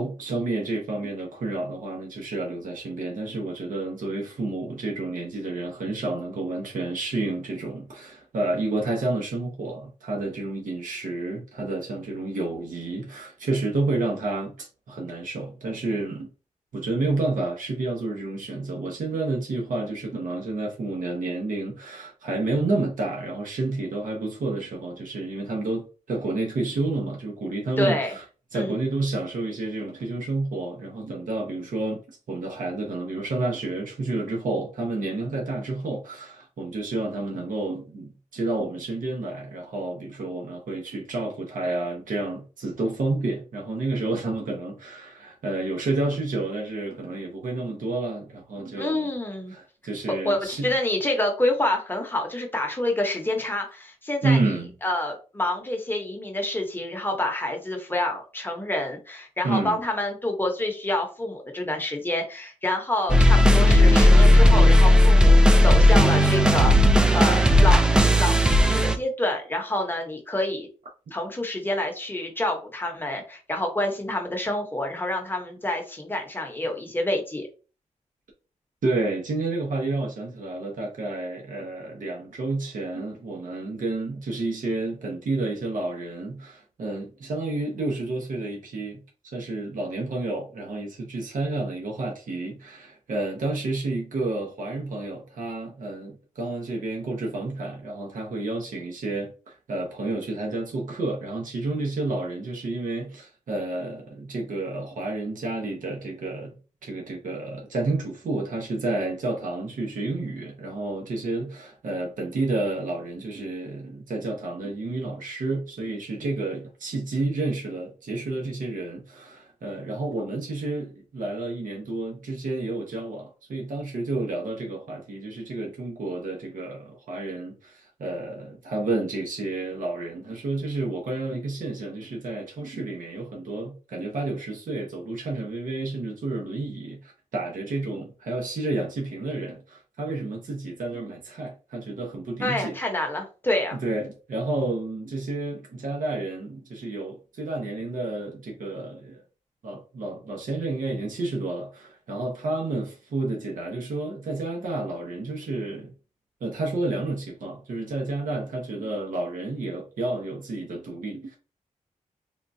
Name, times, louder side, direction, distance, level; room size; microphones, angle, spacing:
voice 1, 0.0-16.3 16.7-28.2 28.5-32.0 32.3-49.1 49.5-50.7 54.2-54.7 59.4-59.8 78.8-89.0 89.3-106.6 106.8-142.8 143.7-149.2 149.6-155.9 156.4-161.4, right 2 dB, 90° right, 0.8 m, -30 dB
voice 2, 27.8-28.1 28.5-28.7 48.8-49.5 50.2-54.4 54.8-70.7 71.1-77.5 142.4-143.8, left 1 dB, 15° left, 0.8 m, -28 dB
sound 1, 63.1-69.0, left 1 dB, 5° right, 0.3 m, -15 dB
3.7 x 2.3 x 2.6 m
wide cardioid pair, 110°, 13 cm